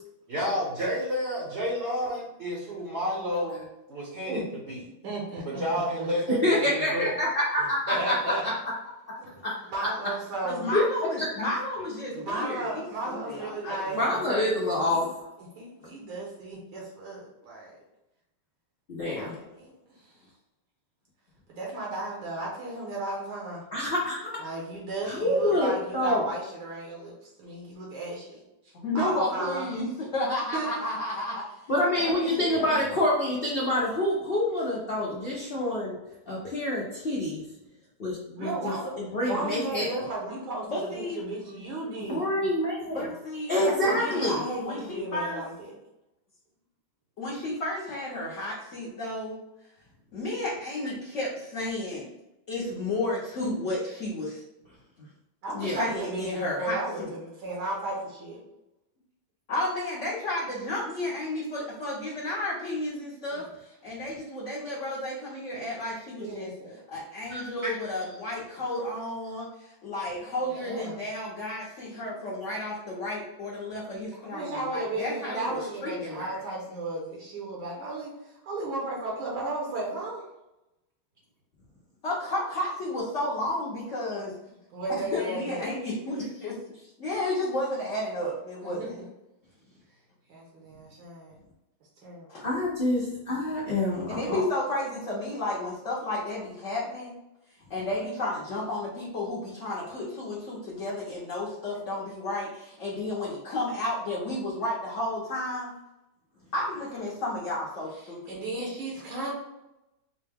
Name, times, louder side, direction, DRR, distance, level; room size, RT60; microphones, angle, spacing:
voice 1, 0.3-4.4 4.7-4.8 5.4-7.1 7.9-8.4 50.8-50.9 67.3-68.0, equal, 50° right, -5 dB, 0.8 m, -30 dB
voice 2, 5.0-6.1 9.7-10.7 12.2-15.1 15.4-17.8 19.1-20.1 21.5-23.6 24.4-28.4 29.0-29.7 30.5-30.7 38.4-39.0 39.3-42.3 43.6-45.8 55.4-58.4 63.3-63.5 66.2-66.9 70.5-71.0 74.1-80.2 84.5-85.7 88.6-89.1 90.3-91.4 92.0-92.3 108.0-109.3, right 2 dB, 75° right, -3 dB, 1.7 m, -35 dB
voice 3, 6.4-8.1 8.4-8.5 9.8-9.9 10.7-10.9 13.9-15.1 18.9-19.3 23.7-24.2 25.0-26.2 31.7-36.0 36.3-37.4 38.0-38.7 39.1-39.9 42.1-43.1 43.5-44.3 55.5-55.8 92.4-94.4, left 1 dB, 80° left, -6 dB, 0.5 m, -27 dB
voice 4, 10.4-14.2 28.7-31.5 32.0-32.8 40.7-41.2 42.9-43.6 43.9-44.3 44.6-45.4 47.2-49.4 50.1-52.1 52.5-54.4 55.0-55.1 55.8-57.1 59.5-66.5 66.9-76.4 82.0-84.3 85.1-89.0 92.3-92.5 94.1-97.1 97.7-105.7 106.5-108.4, left 1 dB, 55° left, -6 dB, 0.8 m, -32 dB
4.8 x 2.2 x 3.4 m, 0.92 s
omnidirectional pair, 2.3 m